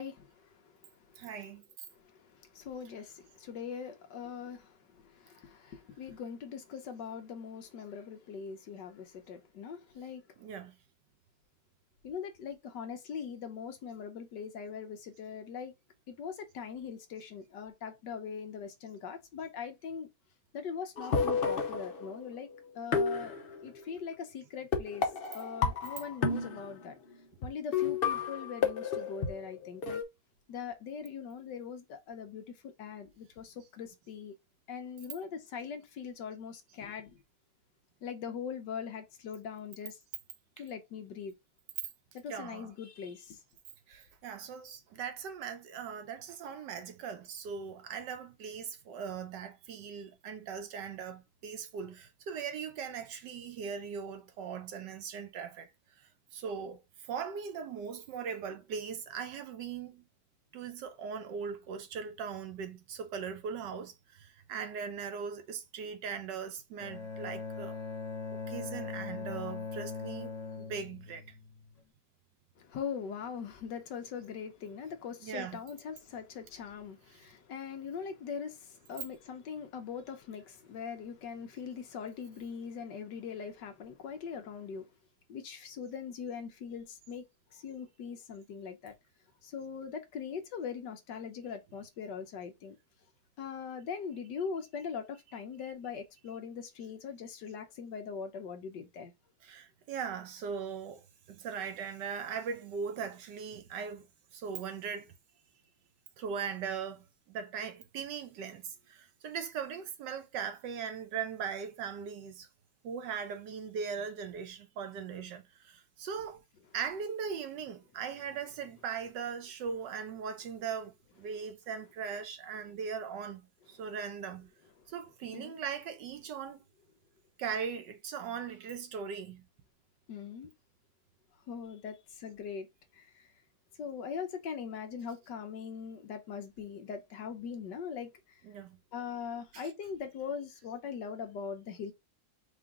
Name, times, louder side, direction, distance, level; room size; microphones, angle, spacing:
voice 1, 0.0-1.2 1.9-10.2 12.0-15.7 16.1-20.1 20.5-22.5 22.7-23.3 23.6-25.1 25.3-27.0 27.4-30.0 30.5-34.3 34.7-37.2 38.0-40.0 40.6-41.4 42.1-43.4 72.6-84.9 85.3-87.2 87.5-88.9 89.4-92.8 93.4-99.1 125.3-125.6 130.1-130.5 131.5-132.7 132.9-133.3 133.8-138.4 138.9-141.9, left 6 dB, 70° left, 1.4 m, -41 dB
voice 2, 1.2-1.6 10.4-10.7 40.6-40.7 42.3-42.7 43.9-55.7 56.3-56.8 57.1-60.0 60.5-67.8 68.3-71.2 75.2-75.6 99.4-101.0 101.3-104.1 104.3-105.1 106.2-112.5 112.8-116.4 116.7-124.5 124.9-126.6 127.4-129.4 138.4-138.8 139.5-139.7, right 6 dB, 70° right, 1.3 m, -39 dB
sound 1, 21.0-22.4 22.9-23.8 24.7-26.9 27.4-27.5 27.7-30.0, left 5 dB, 55° left, 0.6 m, -31 dB
Bowed string instrument, 66.8-71.8, left 4 dB, 25° left, 0.9 m, -40 dB
4.9 x 2.5 x 3.5 m
omnidirectional pair, 2.1 m